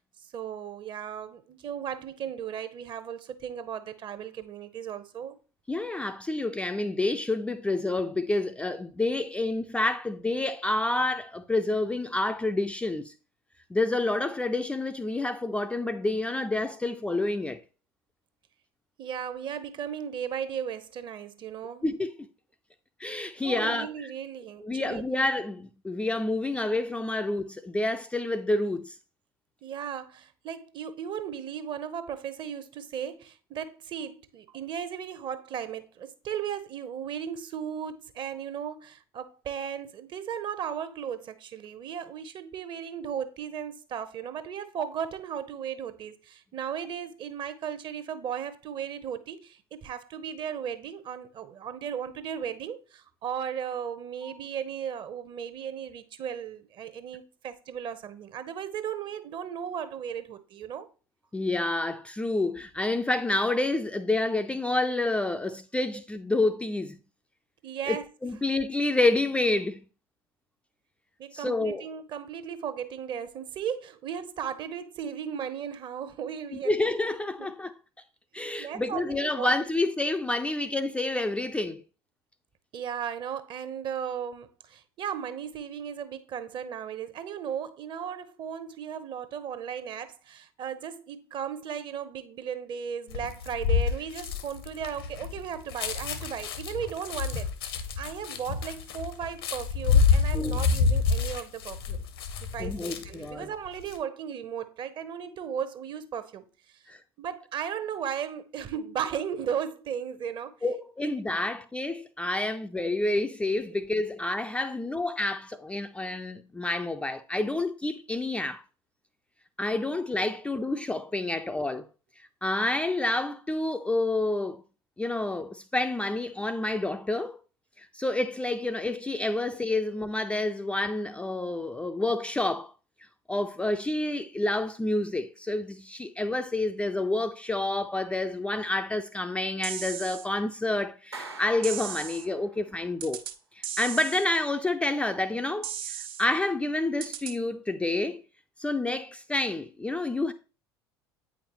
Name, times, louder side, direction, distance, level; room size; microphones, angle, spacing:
voice 1, 0.3-5.4 19.0-21.8 23.4-25.0 29.6-60.9 67.6-68.1 71.2-76.7 77.4-77.5 78.4-79.5 82.7-102.0 102.4-106.8 107.2-110.6 111.0-111.2 116.2-116.3, right 8 dB, 35° right, 0.9 m, -36 dB
voice 2, 5.7-13.1 13.7-17.6 21.8-22.3 23.0-23.9 24.6-29.0 54.2-54.4 61.3-67.0 67.9-69.8 71.3-71.9 76.5-77.7 78.3-81.8 100.3-100.6 102.6-103.5 106.9-107.0 110.6-118.6 119.6-121.9 122.4-124.6 125.0-127.4 127.8-132.7 133.3-143.2 143.5-148.2 148.6-150.3, left 2 dB, 10° left, 0.4 m, -29 dB
sound 1, 93.1-103.3 103.7-104.0, left 5 dB, 65° left, 0.9 m, -27 dB
sound 2, 139.6-140.3 141.6-142.3 143.0-143.4 143.6-144.3 145.6-146.3 147.0-147.4, right 10 dB, 65° right, 0.7 m, -36 dB
Clapping, 141.1-142.8, right 3 dB, 85° right, 1.5 m, -44 dB
8.6 x 5.2 x 3.0 m
figure-of-eight pair, 70°, 13 cm